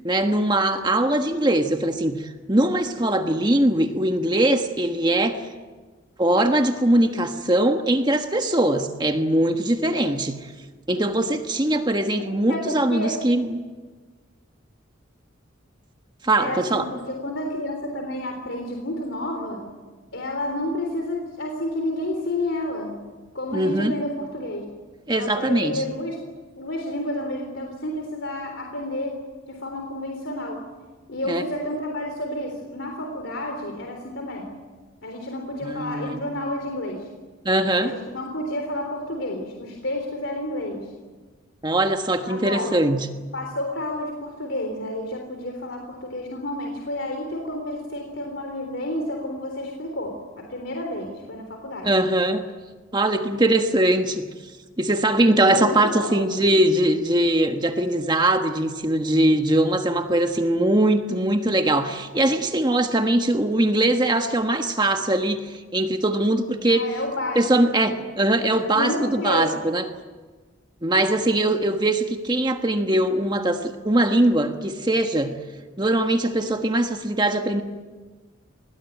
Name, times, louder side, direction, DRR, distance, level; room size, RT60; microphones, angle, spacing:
voice 1, 0.0-5.4 6.2-10.5 10.9-13.6 16.2-16.8 23.5-23.9 25.1-25.8 31.3-31.4 35.6-36.2 37.4-37.9 41.6-43.1 51.8-52.4 52.9-54.2 54.8-66.9 67.3-69.9 70.8-75.4 75.8-77.6, right 1 dB, 20° right, 6 dB, 1.3 m, -21 dB
voice 2, 12.5-13.1 16.4-19.6 20.1-23.0 23.3-24.6 25.1-26.2 26.6-29.2 29.5-30.6 31.1-34.5 35.0-37.1 37.8-40.9 42.3-42.8 43.3-51.9 55.5-56.1 66.7-67.9 68.8-69.5, left 1 dB, 70° left, 2 dB, 3.7 m, -30 dB
26.0 x 20.0 x 9.2 m, 1.4 s
head